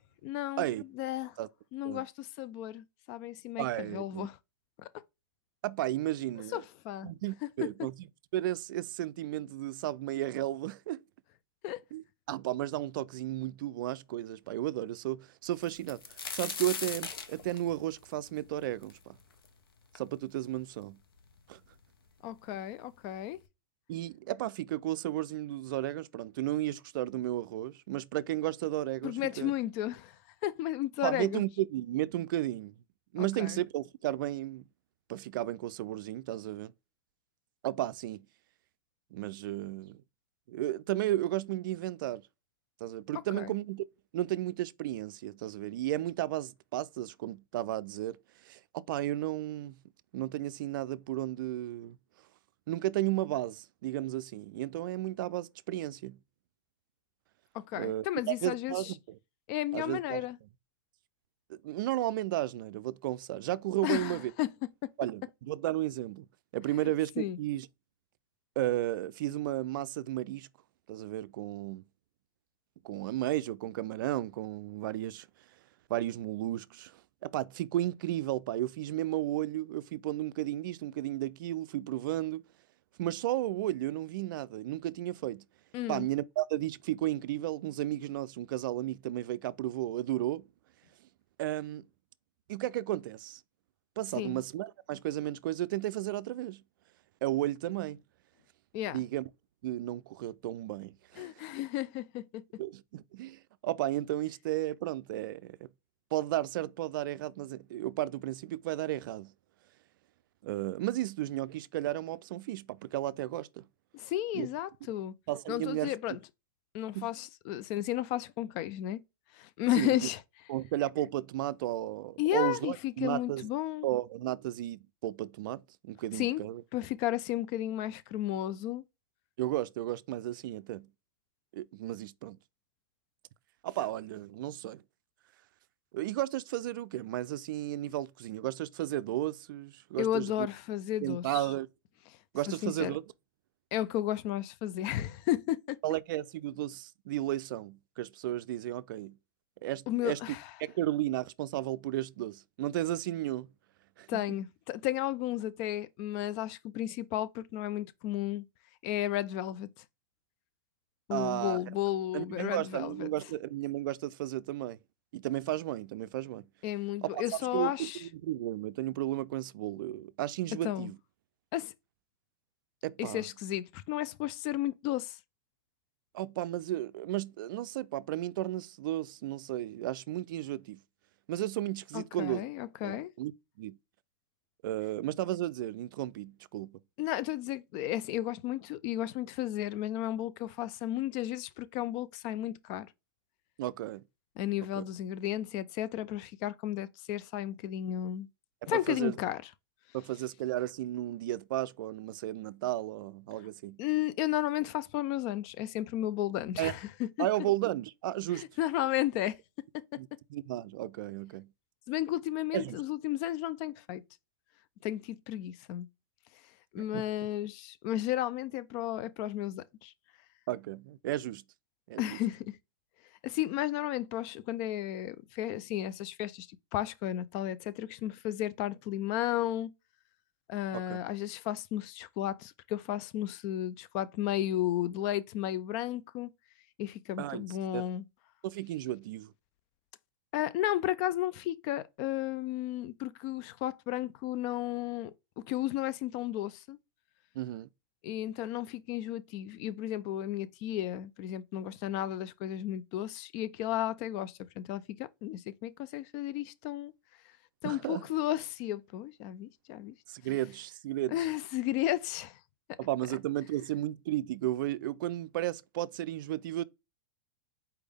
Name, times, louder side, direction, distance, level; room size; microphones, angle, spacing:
voice 1, 0.2-0.7 0.9-1.3 1.7-4.4 4.8-4.9 6.5-7.1 11.6-11.8 22.2-23.4 29.0-30.1 30.4-31.4 33.2-33.6 43.3-43.5 57.5-58.9 59.5-60.4 63.8-64.5 66.8-67.4 85.7-86.1 94.2-94.4 98.7-99.0 101.2-102.4 113.9-115.1 115.5-116.2 116.7-119.0 119.4-120.2 122.2-123.9 126.1-126.4 126.7-128.8 140.0-141.4 142.4-142.9 143.7-145.8 149.9-150.5 154.1-158.5 158.8-159.7 161.1-163.1 166.6-168.0 170.6-170.9 171.5-171.7 173.0-175.2 181.9-183.1 187.0-192.9 194.4-198.3 198.7-199.4 203.8-207.3 208.3-209.4 211.9-214.0 214.8-215.9 216.7-219.9 222.0-222.6 223.2-226.5 226.7-229.7 230.5-236.3 236.8-238.0 240.3-246.8 248.0-256.9 257.6-259.9 261.1-262.4, left 13 dB, 45° left, 0.4 m, -33 dB
voice 2, 3.6-4.3 5.6-6.6 7.0-8.1 8.3-11.0 11.9-16.0 16.3-19.2 20.0-21.0 21.5-21.6 23.9-29.5 31.0-32.7 33.1-34.6 35.1-36.7 37.6-38.2 39.1-40.0 40.5-42.2 42.8-43.8 44.1-48.2 48.4-49.8 50.1-52.0 52.7-56.2 57.7-59.2 59.7-60.3 61.5-64.3 65.0-66.3 66.5-67.7 68.6-70.5 70.9-71.8 72.8-75.3 75.9-82.4 83.0-85.4 85.9-90.5 91.4-91.8 92.5-93.4 94.0-96.6 97.2-98.0 98.9-99.3 99.6-101.3 102.6-105.7 106.1-109.3 110.4-113.6 114.3-114.5 115.3-115.9 116.9-117.1 119.7-120.1 120.5-123.5 123.8-126.6 129.4-130.9 131.5-132.4 133.6-134.8 135.9-140.5 141.0-141.7 142.3-143.0 145.8-149.2 149.6-150.2 150.7-153.5 154.0-154.4 161.1-161.6 162.1-164.8 165.1-166.4 167.0-167.2 167.5-171.0 172.8-173.3 176.1-180.8 181.3-182.4 182.8-183.3 183.6-183.8 184.6-186.8 193.6-194.0 194.8-194.9 198.6-199.1 199.9-203.8 206.6-206.8 207.2-208.5 210.0-211.5 212.5-212.8 216.8-217.0 220.5-221.4 221.9-222.2 230.9-231.0 237.2-237.8 238.4-239.3 247.4-247.7 257.6-258.0 260.1-261.2 262.8-266.6, right 14 dB, 65° right, 0.4 m, -34 dB
sound 1, 15.6-19.5 19.9-20.0 20.8-20.9 21.2-21.8 22.7-22.8 23.2-23.4, left 6 dB, 90° left, 0.9 m, -39 dB
4.4 x 3.3 x 3.5 m
hypercardioid pair, 125°, 12 cm